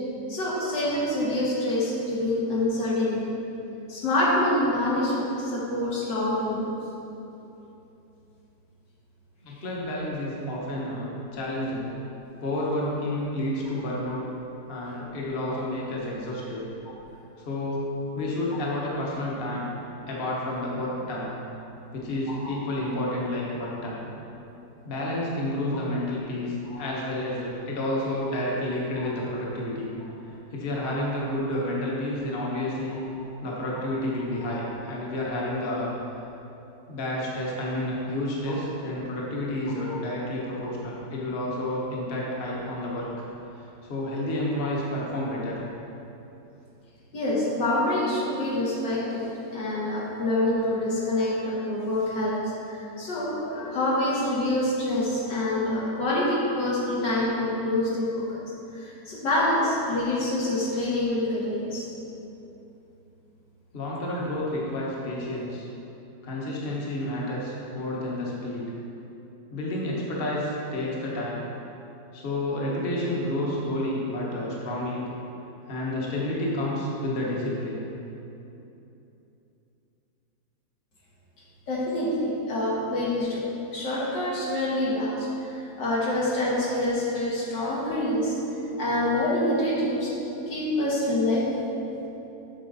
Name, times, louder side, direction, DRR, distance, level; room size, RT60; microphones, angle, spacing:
voice 1, 0.3-3.2 3.9-6.7 10.5-10.6 22.4-22.5 26.7-26.8 29.0-29.1 39.9-40.0 47.1-58.5 58.7-61.9 81.7-88.4 88.8-90.1 90.5-91.6, left 1 dB, 75° left, -6 dB, 2.2 m, -26 dB
voice 2, 9.4-11.1 11.3-11.9 12.4-14.3 14.7-16.6 17.4-17.9 18.1-19.7 20.1-21.4 21.9-24.1 24.8-29.9 30.2-33.0 33.4-35.9 36.9-43.1 43.6-45.6 63.7-65.6 66.2-68.7 69.5-71.4 72.1-75.0 75.7-77.9, left 1 dB, 35° left, -4 dB, 1.2 m, -30 dB
7.6 x 6.5 x 4.1 m, 2.9 s
omnidirectional pair, 2.0 m